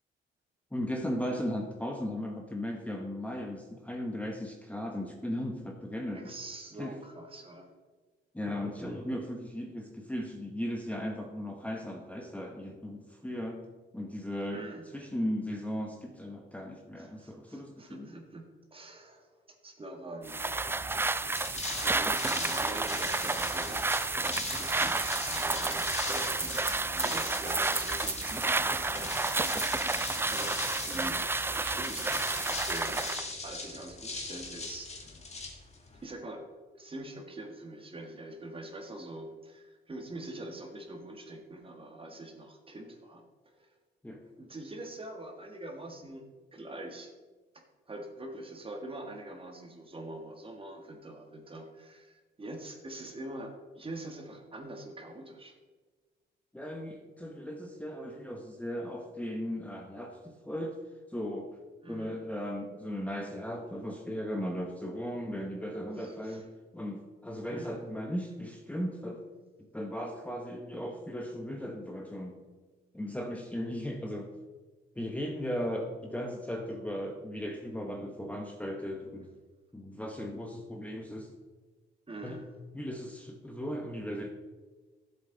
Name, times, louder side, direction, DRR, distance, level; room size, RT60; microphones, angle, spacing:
voice 1, 0.7-6.3 6.8-7.0 8.3-13.6 13.9-14.7 14.9-18.1 44.0-44.2 56.5-60.8 61.1-61.5 61.9-66.5 66.7-69.2 69.7-72.3 72.9-74.3 74.9-79.3 79.7-81.3 82.2-82.4 82.7-84.3, equal, 5° left, 2 dB, 1.1 m, -37 dB
voice 2, 6.1-7.7 14.5-14.9 17.0-18.4 18.7-20.4 21.3-29.2 30.3-35.2 36.0-36.5 36.8-43.7 44.4-46.3 46.5-47.1 47.5-55.6 61.8-62.2 65.9-66.4 67.5-67.8 82.1-82.5, right 1 dB, 25° right, 3 dB, 1.7 m, -44 dB
sound 1, 20.3-33.2, right 3 dB, 10° right, 0.3 m, -31 dB
sound 2, 21.3-36.0, left 3 dB, 35° left, 2.0 m, -40 dB
12.0 x 7.5 x 4.0 m, 1.3 s
cardioid pair, 90°, 20 cm